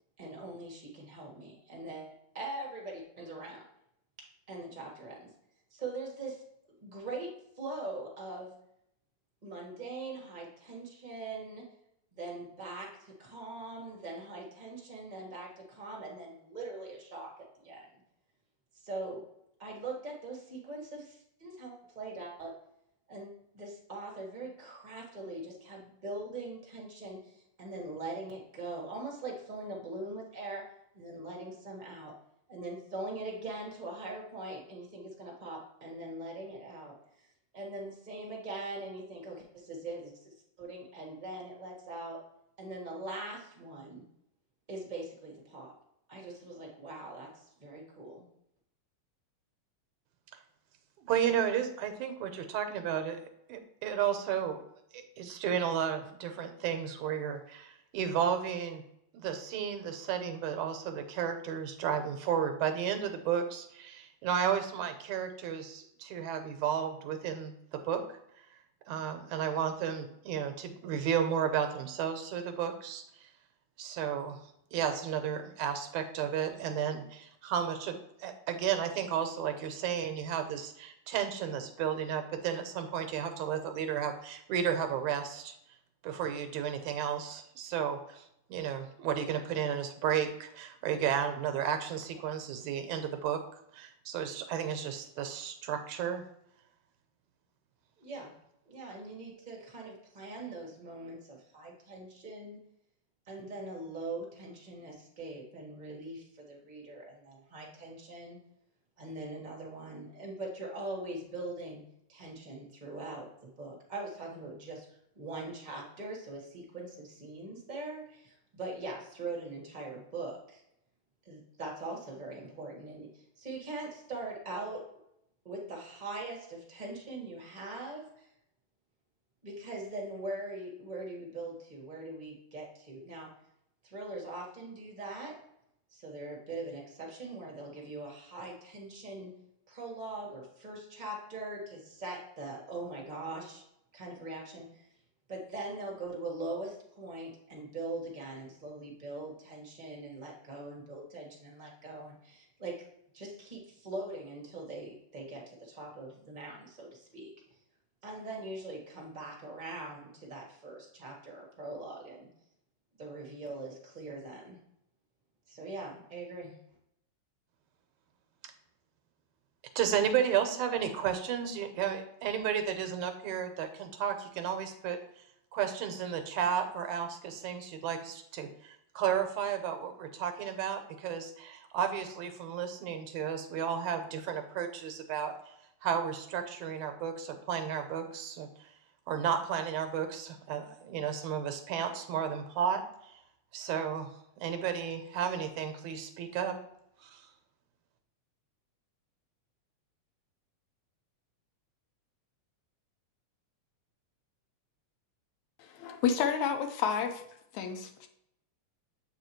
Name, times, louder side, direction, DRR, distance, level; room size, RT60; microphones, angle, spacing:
voice 1, 0.2-3.6 4.2-5.3 5.7-6.4 6.8-8.5 9.4-11.7 12.1-17.3 17.6-17.9 18.8-19.2 19.6-22.5 23.1-30.6 30.9-32.1 32.5-36.9 37.5-42.2 42.6-44.0 44.7-45.7 46.1-47.3 47.6-48.2 98.0-98.3 98.6-102.6 103.3-108.4 109.0-111.8 112.1-113.3 113.6-114.8 115.1-120.6 121.2-123.1 123.4-125.0 125.4-128.3 129.4-133.3 133.8-135.4 135.9-139.3 139.7-143.6 143.9-144.8 145.3-152.8 153.1-157.3 158.0-162.3 163.0-164.6 165.5-166.6, right 2 dB, 30° right, -1 dB, 0.8 m, -42 dB
voice 2, 51.0-53.2 53.5-54.6 54.9-58.8 59.1-68.0 68.9-73.3 73.8-74.4 74.7-85.6 86.0-88.2 88.5-93.4 93.7-96.2 169.8-175.0 175.5-185.5 185.8-188.5 189.1-193.1 193.5-194.1 194.4-196.6 197.0-197.3, right 8 dB, 85° right, 7 dB, 2.2 m, -33 dB
voice 3, 205.6-207.2 207.5-208.1, left 7 dB, 80° left, 6 dB, 2.0 m, -30 dB
7.7 x 4.9 x 3.0 m, 0.77 s
omnidirectional pair, 3.5 m